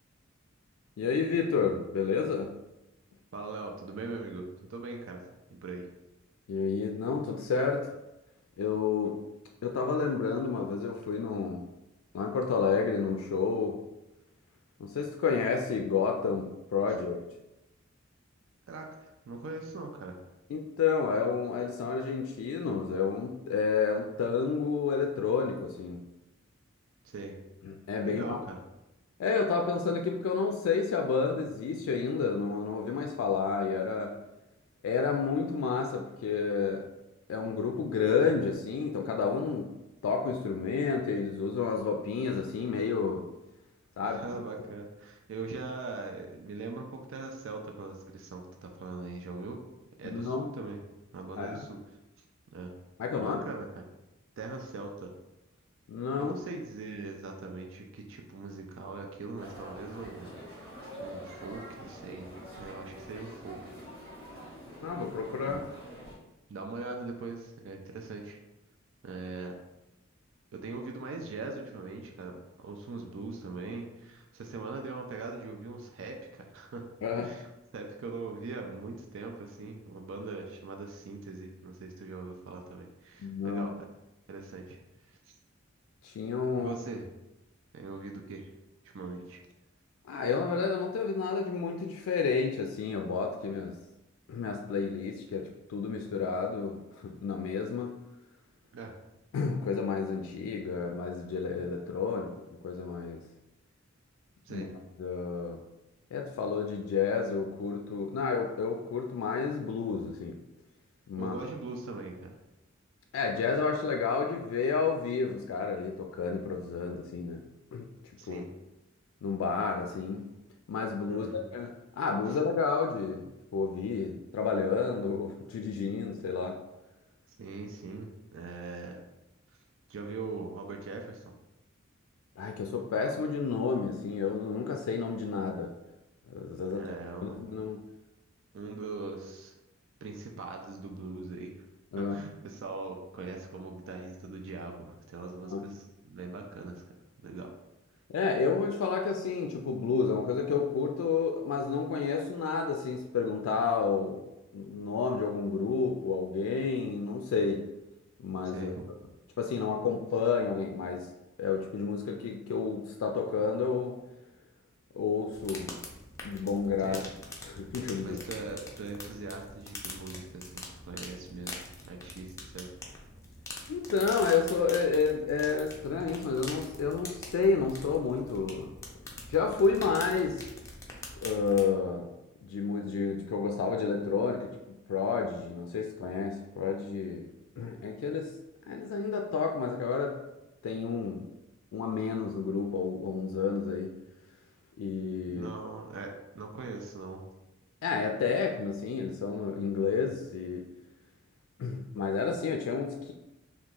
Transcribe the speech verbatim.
E aí, Vitor, beleza? Fala, Léo, tudo bem, meu amigo? Tudo bem, cara. E por aí? E aí, não, tudo certo? Eu, eu tava lembrando, uma vez eu fui num, lá em Porto Alegre, num show, não sei se tu conhece Gotham Project. Caraca, não conheço não, cara. Então, é um, eles são argentinos, é um, é um tango eletrônico, assim, Sei. é bem... Legal, cara. É, eu tava pensando aqui porque eu não sei se a banda existe ainda, não, não ouvi mais falar, e era, era muito massa, porque é um grupo grande, assim, então cada um toca um instrumento, eles usam as roupinhas, assim, meio, sabe? Ah, bacana. Eu já eh, me lembro um pouco Terra Celta pela descrição que tu tá falando aí, já ouviu? É do sul Não. também, uma banda do É. sul. É. Como é que é o Bem nome? bacana, cara. Terra Celta. Eu não Não. sei dizer exatamente que tipo musical é aquilo, mas talvez um, um folk, não sei. Eu acho que seja um folk. Ah, vou procurar. Dá uma olhada depois, é interessante. É, eu tenho ouvido mais jazz ultimamente, cara. Ouço uns blues também. Essa semana deu uma pegada de ouvir uns rap, cara. É. Rap que eu não ouvia há muito tempo, assim. Uma banda chamada Síntese. Não sei se tu já ouviu falar também. Legal, Não. cara. Interessante. Tinha E um. você? Tem ouvido o que ultimamente? Ah, eu na verdade eu não tenho ouvido nada de muito diferente, assim, eu boto aqui minhas, minhas playlists, que é tipo tudo misturado na mesma, É, coisa mais antiga, mais de ele- eletrônico, coisa mais. sei. Da... É, tu falou de jazz, eu curto. Não, eu, eu curto mais blues, assim. Eu Mas... gosto de blues também, cara. É, jazz eu acho legal de ver ao vivo, os caras ali tocando, improvisando, assim, né? Tipo, Sim. num bar, assim. Mas blues Uhum. é. Ah, blues é legal de tipo, ouvir trabalhando, dirigindo, sei lá. Sim, sim. É, já ouviu o Robert Jefferson? Ai, que eu sou péssimo de nome, assim, eu nunca sei nome de nada. Às vezes até. É Não. um dos principados do blues aí. Ah, O pessoal conhece como o guitarrista do Diabo. Tem umas ah. músicas bem bacanas, cara. Legal. É, eu vou te falar que assim, tipo, blues é uma coisa que eu curto, mas não conheço nada, assim, se perguntar o nome de algum grupo, alguém, não sei. Mas Sei. eu, tipo assim, não acompanho alguém, mas é o tipo de música que, que eu está tocando, eu ouço de bom grado. Sim. Mas tu é, tu é entusiasta de que música, assim, tu conhece mesmo, artista, sabe? Então, eu sou, é, é, é estranho isso, mas eu não, eu não sei, não sou muito. Já fui mais ah, de, mu- de, de que eu gostava de eletrônica, tipo Prodigy, não sei se tu conhece, Prodigy. É que eles, eles ainda tocam, mas que agora tem um, um a menos no grupo há há uns anos aí. E Não, é, não conheço, não. é, é técnico, assim, eles são ingleses, e, mas era assim, eu tinha uns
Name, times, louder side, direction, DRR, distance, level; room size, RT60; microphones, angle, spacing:
voice 1, 1.0-2.5 6.5-7.9 8.6-9.3 9.6-11.6 12.1-13.8 14.8-17.2 20.5-26.0 27.6-28.4 29.2-34.2 34.8-36.8 37.3-43.3 44.0-44.2 50.0-50.5 51.4-51.7 53.0-53.4 55.9-56.3 64.8-65.7 77.0-77.3 83.2-83.7 86.0-86.7 90.1-93.7 94.3-98.0 99.3-102.4 102.6-103.2 104.5-104.7 105.0-105.6 106.1-110.4 111.1-111.3 113.1-117.9 118.3-118.4 119.2-120.3 120.7-121.3 121.5-123.3 123.5-126.6 132.4-135.7 136.3-136.9 137.2-137.8 141.9-142.2 145.5-145.7 148.1-154.2 154.5-157.7 158.2-158.7 159.4-161.1 161.4-164.0 164.9-165.7 166.2-167.0 167.4-168.2 173.7-178.7 179.3-180.5 181.2-182.1 182.4-187.3 187.6-188.3 188.7-190.2 190.6-191.3 191.7-194.0 194.8-195.5 197.8-200.6 201.6-203.1, left 5 dB, 85° left, 3 dB, 0.3 m, -30 dB
voice 2, 3.3-5.9 18.7-20.2 27.0-27.4 28.0-28.6 44.0-49.6 50.0-50.8 51.1-51.8 52.5-52.7 53.2-53.8 54.4-55.1 56.2-62.3 62.6-63.6 65.4-65.6 66.5-68.4 69.0-69.6 70.5-77.5 77.7-83.8 84.3-84.8 85.1-85.2 86.6-87.1 87.7-88.5 88.9-89.4 98.7-99.0 104.5-104.7 111.2-112.3 118.2-118.5 121.1-121.4 122.3-122.4 127.4-129.0 129.9-131.3 136.8-137.5 138.5-139.5 140.0-141.5 141.9-146.8 147.2-147.5 158.5-158.9 166.8-167.1 168.0-172.7 195.3-197.2, right 3 dB, 65° right, 3 dB, 0.4 m, -41 dB
sound 1, 59.4-66.1, equal, 50° right, 1.1 m, -46 dB
campfire medium slight forest slap echo, 165.3-181.6, left 2 dB, 15° left, 0.4 m, -45 dB
2.9 x 2.3 x 3.6 m, 0.95 s
head